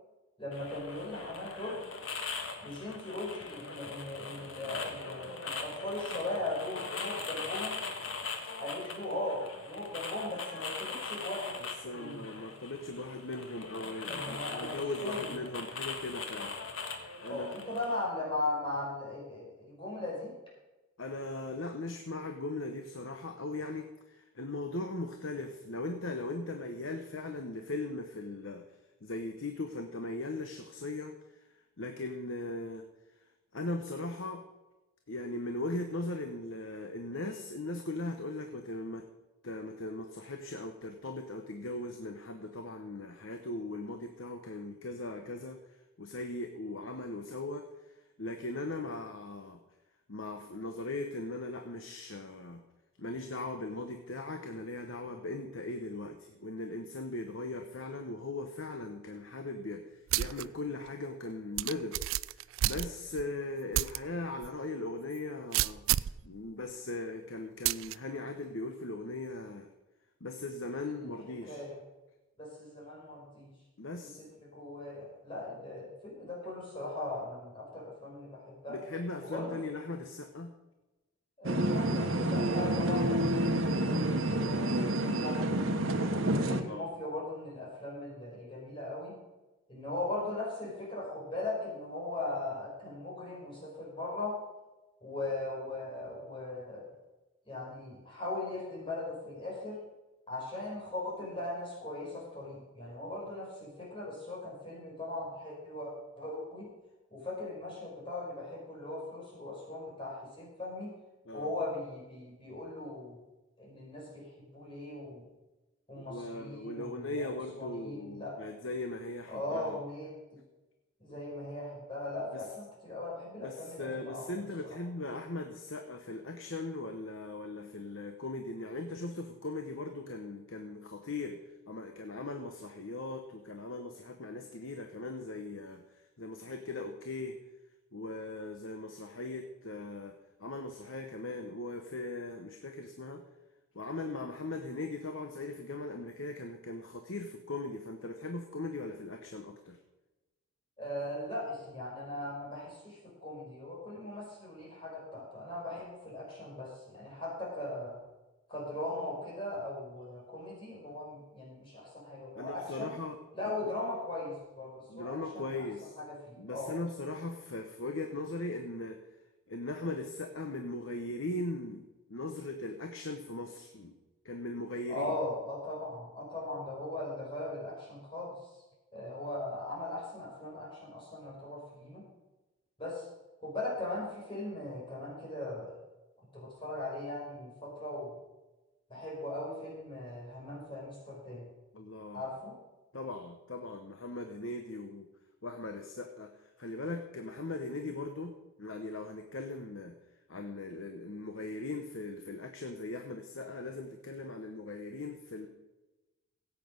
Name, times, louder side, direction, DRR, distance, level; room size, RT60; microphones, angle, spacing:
voice 1, 0.4-1.8 2.6-7.8 8.6-11.5 11.9-12.2 14.1-15.4 17.3-20.3 70.8-71.1 71.4-71.8 72.4-73.5 74.4-78.8 79.3-79.6 81.4-85.5 86.4-89.2 89.7-94.3 95.0-96.9 97.5-99.8 100.3-106.7 107.1-110.9 111.3-113.2 113.6-115.2 115.9-117.2 117.6-118.3 119.3-120.1 121.0-124.2 150.8-158.0 158.5-162.9 163.3-165.6 166.0-166.7 174.9-178.4 178.9-182.0 182.8-183.1 183.4-185.7 186.3-188.2 188.9-191.5 192.1-192.5, left 2 dB, 25° left, -4 dB, 5.4 m, -39 dB
sound 1, 0.5-18.0, left 4 dB, 90° left, 1.7 m, -41 dB
voice 2, 11.8-16.6 17.2-17.6 21.0-28.6 29.0-31.2 31.8-32.8 33.5-34.4 35.1-39.1 39.4-45.6 46.0-47.7 48.2-49.6 50.1-52.6 53.0-62.0 62.3-65.8 66.2-69.7 70.2-71.6 73.8-74.2 78.7-80.5 86.5-86.8 111.2-111.5 116.0-119.8 121.1-121.2 122.3-122.4 123.4-131.4 131.7-137.4 137.9-143.2 143.7-149.8 162.3-163.2 164.9-166.0 166.4-169.0 169.5-171.8 172.1-173.9 174.2-175.1 191.7-192.3 192.9-195.1 195.4-196.3 196.6-198.3 198.6-199.9 200.3-205.5, left 2 dB, 75° left, 5 dB, 1.0 m, -39 dB
sound 2, 60.1-60.4 60.9-61.0 61.6-63.3 63.7-64.0 64.4-64.5 65.5-66.2 67.7-68.0, right 13 dB, 75° right, 0.3 m, -30 dB
sound 3, 81.4-86.6, right 1 dB, 90° right, 1.2 m, -29 dB
16.5 x 8.5 x 5.4 m, 1.1 s
head